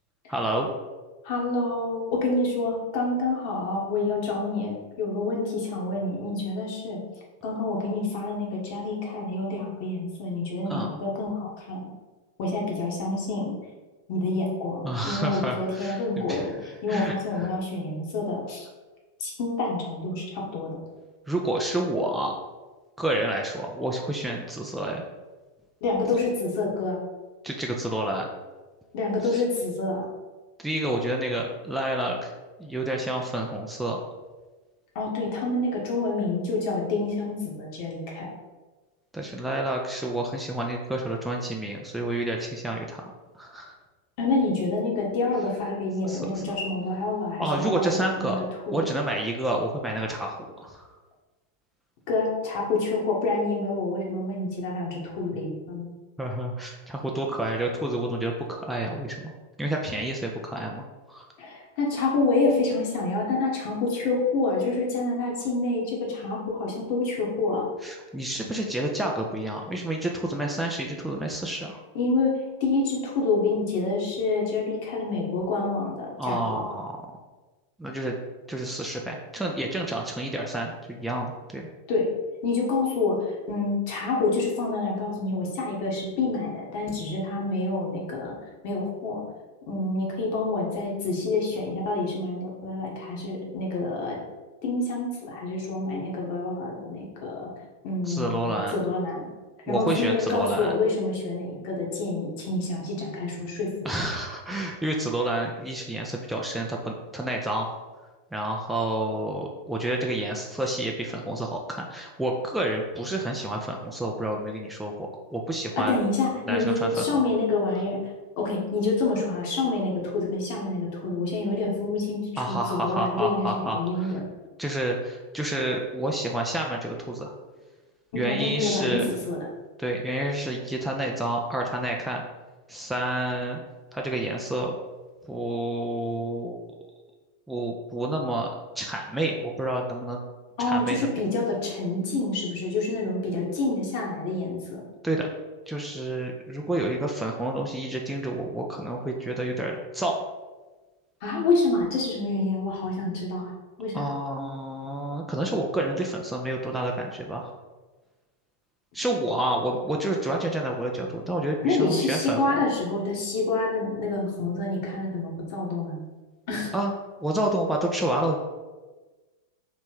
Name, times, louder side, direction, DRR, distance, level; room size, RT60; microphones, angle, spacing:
voice 1, 0.3-0.7 10.7-10.9 14.8-17.5 21.3-22.4 23.0-25.0 27.4-28.3 29.2-29.4 30.6-32.3 32.6-34.0 39.1-43.0 43.3-43.7 46.0-46.4 47.4-48.4 48.7-50.9 56.2-61.3 67.8-71.8 76.2-77.0 77.8-78.2 78.5-81.7 98.1-98.7 99.7-100.8 103.8-107.8 108.3-116.0 116.5-117.2 122.4-124.1 124.6-127.3 128.2-129.1 129.8-132.2 132.7-133.6 133.9-134.8 135.3-136.6 137.5-138.5 138.8-140.2 140.7-141.1 145.0-145.3 145.7-150.2 153.9-157.5 158.9-162.6 166.7-166.9 167.2-168.4, right 1 dB, 5° right, 0 dB, 0.5 m, -29 dB
voice 2, 1.2-7.0 7.4-11.9 12.4-13.6 14.1-16.6 16.8-18.7 19.2-20.8 25.8-27.0 28.9-30.1 34.9-38.3 44.2-48.3 48.7-48.8 52.1-55.8 61.4-67.7 71.9-72.3 72.6-76.6 81.9-82.1 82.4-88.4 88.6-89.2 89.7-94.2 94.6-97.5 97.8-99.3 99.7-103.9 115.8-118.0 118.4-124.2 128.1-129.4 140.6-144.8 151.2-153.5 153.8-154.1 161.6-166.0 166.5-166.7, left 3 dB, 45° left, -2 dB, 1.1 m, -27 dB
3.3 x 3.1 x 4.5 m, 1.2 s
figure-of-eight pair, 90°, 0 cm